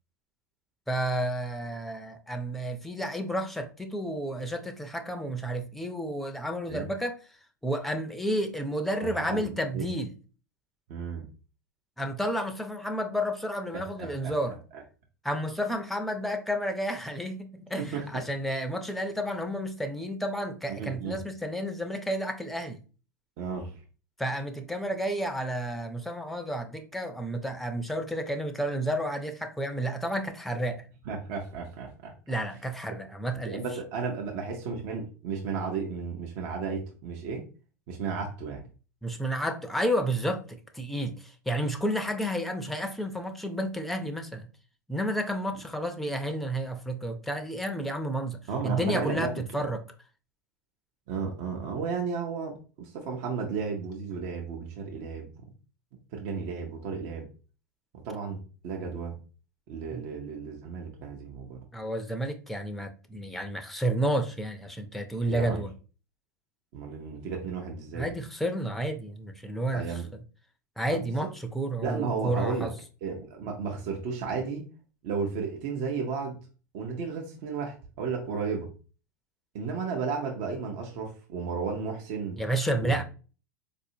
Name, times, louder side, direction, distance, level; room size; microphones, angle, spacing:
voice 1, 0.9-7.1 7.6-10.1 12.0-14.5 15.2-22.8 24.2-30.8 32.3-33.6 39.0-44.5 44.9-49.8 59.9-60.0 61.7-65.7 67.9-69.9 70.1-70.2 70.8-72.7 82.4-83.0, right 1 dB, ahead, 0.5 m, -31 dB
voice 2, 9.0-9.8 10.9-11.3 13.7-14.3 14.7-14.8 17.8-18.2 20.7-21.2 23.4-23.8 31.0-32.1 33.4-37.4 37.9-38.6 48.5-49.3 51.1-55.3 56.1-57.3 57.9-59.2 59.7-61.6 65.3-65.6 66.7-68.1 69.7-70.1 70.9-71.2 71.8-72.7 73.0-74.7 75.0-76.4 76.7-78.7 79.5-82.4 82.8-83.0, right 5 dB, 55° right, 0.8 m, -33 dB
4.2 x 2.6 x 2.7 m
hypercardioid pair, 90°, 10 cm